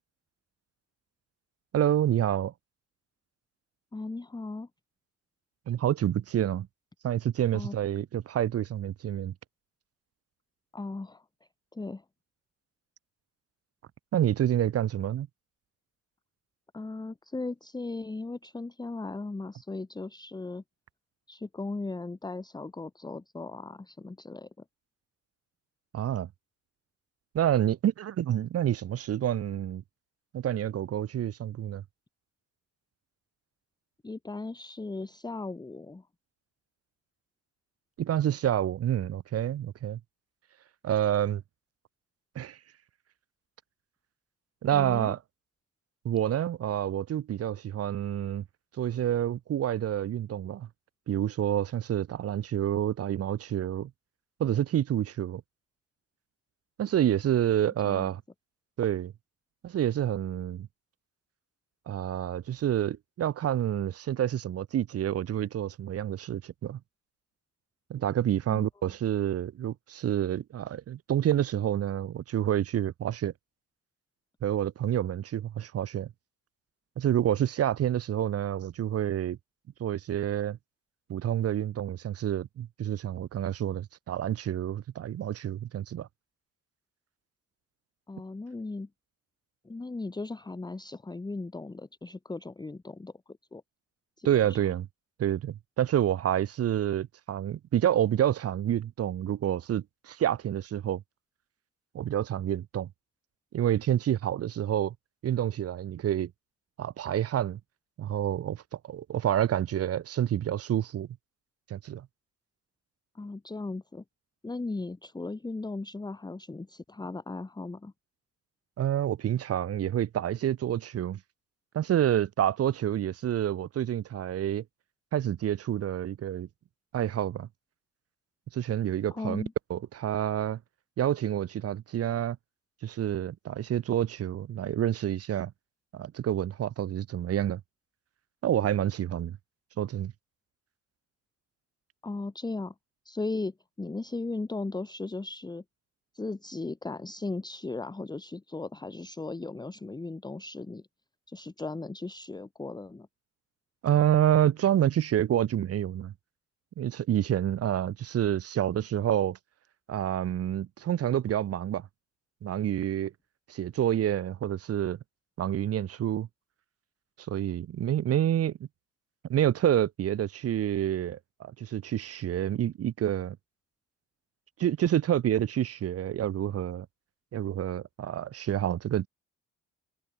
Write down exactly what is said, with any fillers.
Hello，你好，啊，你好。我们好久不见哦。上一次见面是在哦一个派对上面见面。哦，对。那你最近在干什么呢？呃，最近因为春天来了嘛，所以就是去公园带小狗走走啊，什么之类的。啊，那你那你什么时段要带你的狗狗去散步呢？一般是下午。一般是下午。嗯，OK OK。呃，你呢？那我呢？啊、我就比较喜欢做一些户外的运动吧，比如说像是打篮球、打羽毛球，或者是踢足球。但是也是呃，这样子。对，但是也是很啊、就是要看现在是什么季节，我就会做什么样的事情吧。打个比方，如果哦。是如是啊、冬天的时候呢，我就会去滑雪，和我的朋友们去滑滑雪。但是如果是夏天的时候呢，我就会做一些普通的运动，像是就是像我刚才说的打篮球或者打羽毛球这样子吧。哦，那你那你就是还蛮喜欢运动的，就是各种运动都会做，基对呀，对本上。呀，对对对，但是我还是常比较我比较常运动。如果是夏天的时候，我比较常运动，因为天气好的时候运动起来，你可以啊排汗，然后我反我反而感觉身体比较舒服，这样子啊。啊，这样子。那你除了运动之外，还有什么其他的爱好吗？嗯，我平常也会打一些桌球，但是打桌球也是我最近才开始接触的一个爱好吧。之前有一个朋哦。友，他邀请我去他的家，就是打一些桌球来认识一下啊这个文化到底是怎么样的。那我还蛮喜欢的，说真的。哦，这样，所以你那些运动都是就是自己感兴趣，然后就去做的，还是说有没有什么运动是你就是专门去学过的呢？呃，专门去学过就没有呢。因为从以前啊、呃就是小的时候，啊、嗯，通常都比较忙吧，忙于写作业或者是忙于念书，所以没没没有特别的去啊、就是去学一一个，就就是特别的去学要如何要如何啊、学好这个。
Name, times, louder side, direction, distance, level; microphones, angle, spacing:
voice 1, 1.7-2.5 5.7-6.7 7.0-9.3 14.1-15.3 25.9-26.3 27.3-29.8 30.3-31.8 38.0-40.0 40.8-41.4 42.4-42.6 44.6-45.2 46.0-48.4 48.8-50.7 51.1-53.9 54.4-55.4 56.8-58.2 58.8-59.1 59.6-60.7 61.9-66.8 67.9-73.3 74.4-76.1 77.0-79.4 79.8-80.6 81.1-86.1 94.2-94.9 95.2-101.0 101.9-102.9 103.5-104.9 105.2-106.3 106.8-107.6 108.0-111.1 111.7-112.1 118.8-121.2 121.7-124.6 125.1-126.5 126.9-127.5 128.5-129.4 129.7-130.6 131.0-132.4 132.8-135.5 135.9-137.6 138.4-139.4 139.8-140.1 153.8-156.1 156.8-159.4 159.9-161.8 162.4-163.1 163.5-165.0 165.4-166.3 167.3-168.6 169.3-173.4 174.6-176.9 177.3-179.1, right 11 dB, 50° right, 0.7 m, -28 dB
voice 2, 3.9-4.7 7.5-7.8 10.7-11.2 11.7-12.0 16.7-20.6 21.3-24.5 34.0-36.0 44.7-45.1 57.6-58.1 68.5-68.7 88.1-88.9 89.6-93.6 94.2-94.6 113.1-114.0 114.4-117.9 129.1-129.5 142.0-142.7 143.0-145.6 146.1-150.8 151.3-153.1, left 3 dB, 15° left, 0.9 m, -37 dB
cardioid pair, 85°, 32 cm